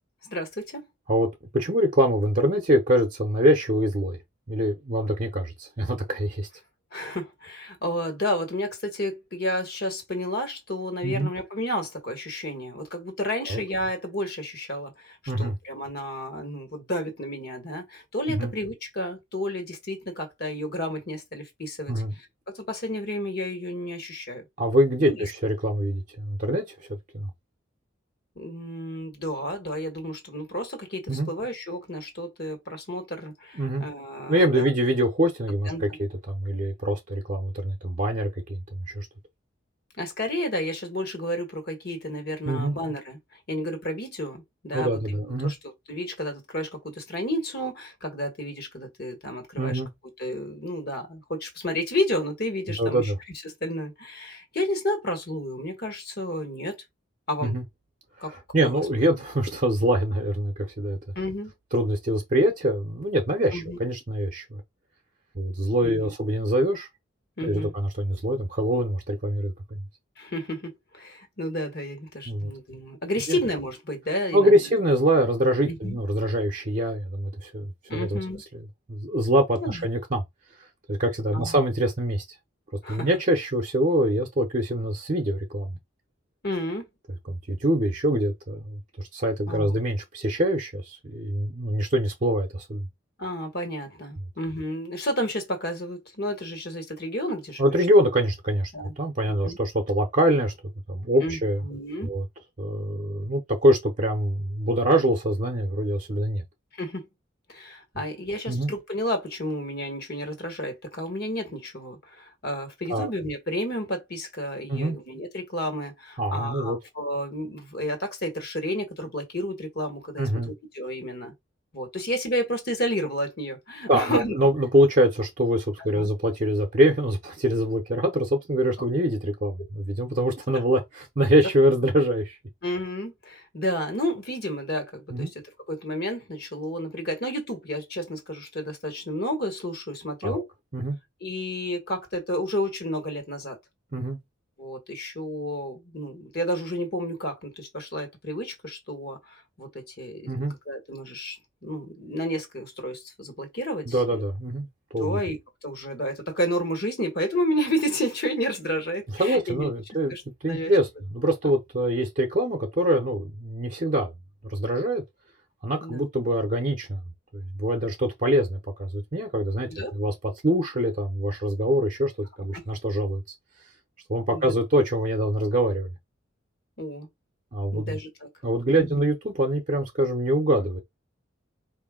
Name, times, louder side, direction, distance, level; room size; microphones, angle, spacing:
voice 1, 0.2-0.8 6.9-21.9 22.5-24.4 25.0-25.3 28.4-34.7 35.7-36.0 40.0-43.2 43.5-45.6 45.9-49.8 50.2-53.1 53.4-56.8 57.3-57.6 58.2-58.3 58.6-58.8 59.1-59.2 61.1-61.5 63.5-63.8 65.8-66.1 67.4-67.7 70.2-74.7 75.6-76.0 77.9-78.4 79.6-79.9 81.3-81.6 82.8-83.1 86.4-86.9 89.5-89.8 93.2-97.8 98.7-98.9 99.4-99.6 101.2-102.1 106.8-107.0 107.5-121.3 121.7-124.3 125.9-126.1 128.8-128.9 131.2-131.3 132.6-135.3 135.7-140.4 141.2-143.6 144.6-151.4 151.6-154.2 154.9-159.7 160.1-160.2 160.5-160.7 165.8-166.1 169.7-169.9 174.3-174.6 176.8-177.1 177.7-178.3 178.7-179.0, equal, 55° left, 1.6 m, -31 dB
voice 2, 1.5-4.2 4.5-6.5 11.0-11.3 13.5-13.6 15.3-15.6 18.3-18.5 21.9-22.1 24.6-26.9 27.1-27.3 31.1-31.3 33.5-33.9 34.3-35.9 36.3-39.1 42.5-42.8 44.7-45.5 49.6-49.9 52.8-53.2 57.4-57.6 58.3-61.0 61.7-64.6 65.3-66.9 67.4-69.8 72.3-72.5 73.3-73.4 74.3-78.2 78.9-80.2 80.9-82.2 82.9-85.7 87.3-92.9 97.6-98.7 99.0-100.5 100.9-101.6 102.0-102.2 102.6-106.4 108.5-108.7 112.9-113.1 114.7-115.0 116.2-116.8 120.2-120.5 123.9-132.4 135.1-135.3 140.2-140.4 140.7-141.0 143.9-144.2 150.3-150.5 153.9-154.7 154.9-155.2 159.2-160.1 160.4-164.1 164.5-165.0 165.6-167.0 167.3-170.1 170.4-172.1 172.4-173.2 174.1-175.9 177.5-178.0 178.4-180.8, equal, 40° right, 0.8 m, -24 dB
4.6 x 2.6 x 3.7 m
head